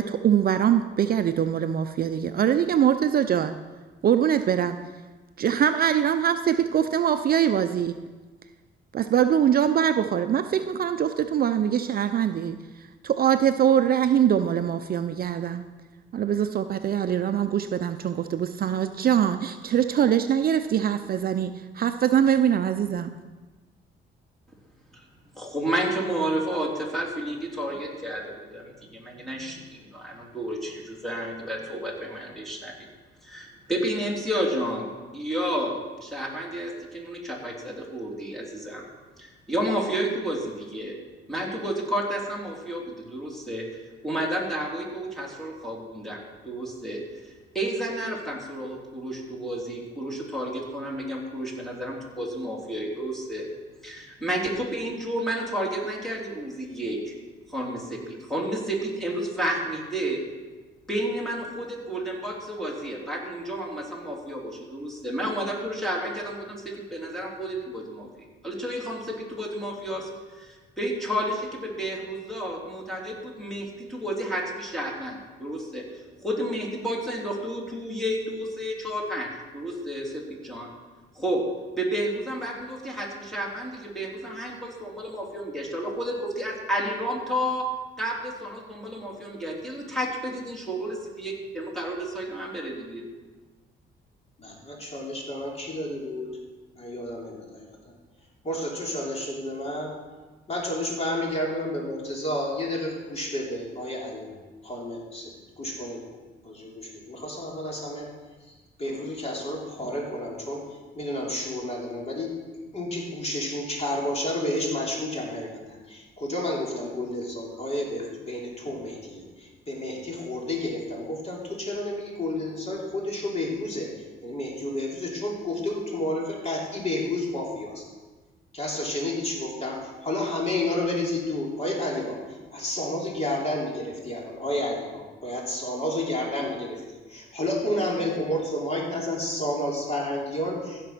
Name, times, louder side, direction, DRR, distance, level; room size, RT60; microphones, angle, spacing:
voice 1, 0.0-3.5 4.0-4.8 5.4-8.0 8.9-12.6 13.0-15.6 16.1-21.5 21.8-23.1, right 9 dB, 50° right, 9 dB, 0.5 m, -23 dB
voice 2, 25.3-32.7 33.2-34.9 35.1-38.9 39.2-41.0 41.3-43.7 44.0-46.2 46.4-53.5 53.8-57.1 57.5-60.2 60.9-70.1 70.3-75.8 76.2-80.7 81.1-81.4 81.8-87.7 88.0-93.0, right 1 dB, ahead, -3 dB, 3.4 m, -31 dB
voice 3, 94.4-96.3 96.7-97.7 98.4-99.9 100.5-104.3 104.6-105.3 105.6-106.0 106.4-108.1 108.5-110.6 111.0-112.3 112.7-123.9 124.2-127.9 128.5-132.2 132.5-136.8 137.1-140.8, left 1 dB, 30° left, -2 dB, 3.5 m, -30 dB
15.0 x 5.9 x 6.1 m, 1.3 s
cardioid pair, 90°, 20 cm